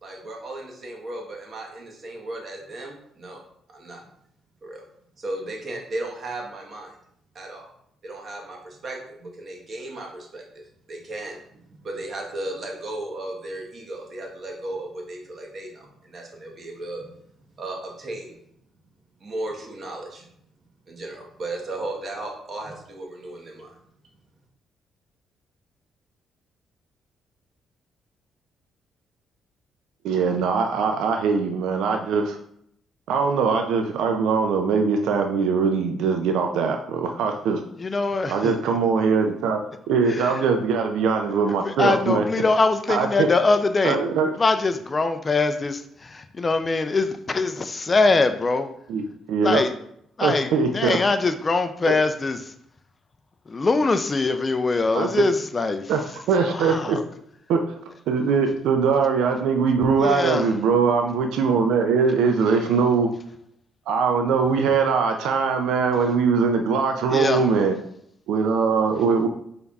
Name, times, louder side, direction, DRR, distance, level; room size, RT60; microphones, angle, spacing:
voice 1, 0.0-3.4 3.7-4.0 4.6-4.8 5.2-6.9 7.3-7.7 8.0-10.6 10.9-17.1 17.6-18.4 19.2-20.3 20.9-23.8, right 2 dB, 50° right, 0 dB, 1.2 m, -35 dB
voice 2, 30.0-32.4 33.1-37.6 38.3-39.6 39.9-42.2 42.9-43.3 43.8-44.3 48.9-49.6 50.2-51.0 54.9-55.2 55.9-56.0 56.3-57.0 57.5-57.6 58.1-63.1 63.9-67.8 68.3-69.3, right 5 dB, 85° right, 5 dB, 0.3 m, -21 dB
voice 3, 37.8-38.5 40.1-40.4 41.2-44.0 44.4-48.7 49.4-49.7 50.2-52.5 53.5-55.9 56.5-57.0 60.0-60.5 67.1-67.5, left 3 dB, 30° left, 9 dB, 0.3 m, -23 dB
5.3 x 3.4 x 2.4 m, 0.71 s
cardioid pair, 90°, 0 cm